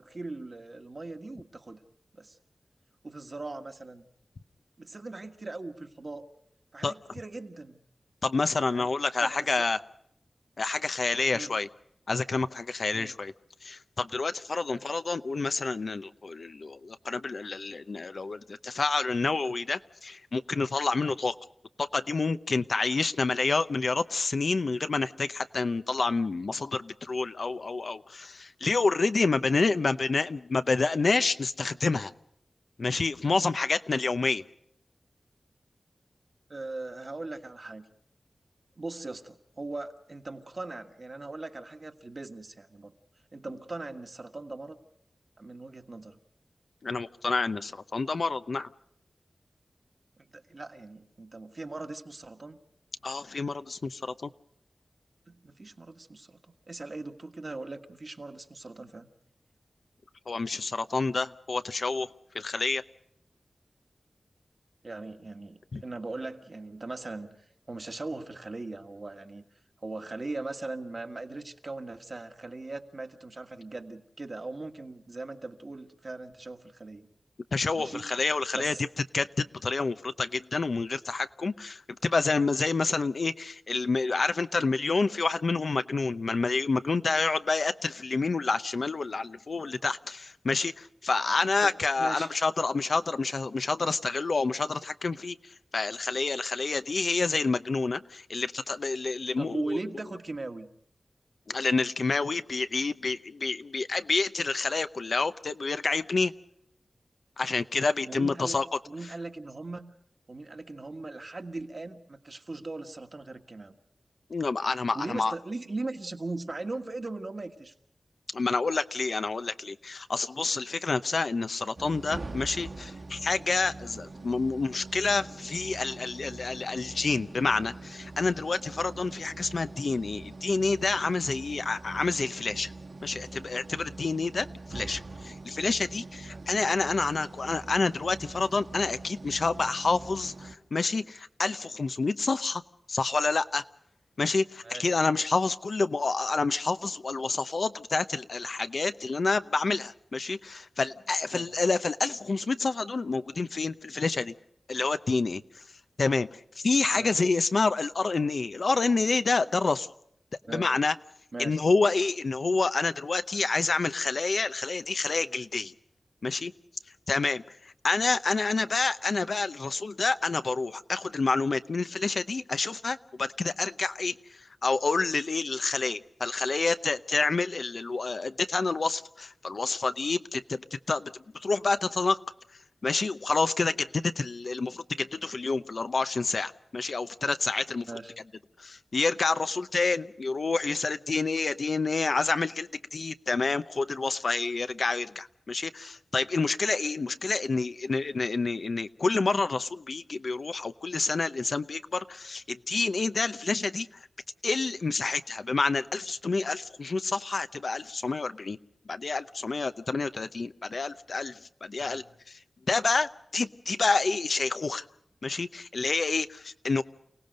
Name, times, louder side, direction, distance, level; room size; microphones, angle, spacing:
voice 1, 0.0-1.8 2.1-2.4 3.0-4.1 4.8-6.3 6.7-7.8 8.7-8.9 9.2-9.6 11.3-11.5 12.9-13.2 14.7-14.9 36.5-37.9 38.8-42.9 43.3-44.8 45.4-46.2 50.2-52.6 55.3-59.1 64.8-69.4 69.8-77.1 77.7-78.1 78.5-78.8 91.2-92.3 99.4-100.7 108.0-109.9 110.3-113.7 114.9-117.7 136.2-136.5 144.6-144.9 151.3-151.5 156.9-157.2 160.5-160.7 161.3-161.6 187.8-188.1 211.8-212.0, right 2 dB, 45° right, 1.6 m, -39 dB
voice 2, 8.2-9.8 10.6-11.7 12.1-13.3 13.6-21.3 21.8-32.1 32.8-34.4 46.8-48.7 53.0-54.3 60.3-62.1 62.3-62.8 65.7-65.8 77.5-78.7 79.1-95.4 95.7-99.8 101.5-106.3 107.4-108.7 114.3-115.3 118.3-132.7 133.0-142.6 142.9-143.6 144.2-154.3 154.7-155.4 156.0-156.3 156.6-159.9 160.5-160.9 161.4-165.7 166.2-166.5 167.1-167.6 167.8-174.2 174.6-181.1 181.4-182.2 182.8-187.9 188.6-203.9 204.4-208.6 208.9-212.4 212.7-214.8 215.2-216.8, left 3 dB, 70° left, 0.7 m, -28 dB
sound 1, 121.8-140.5, right 3 dB, 65° right, 1.9 m, -44 dB
29.0 x 18.0 x 5.2 m
wide cardioid pair, 95°, 0 cm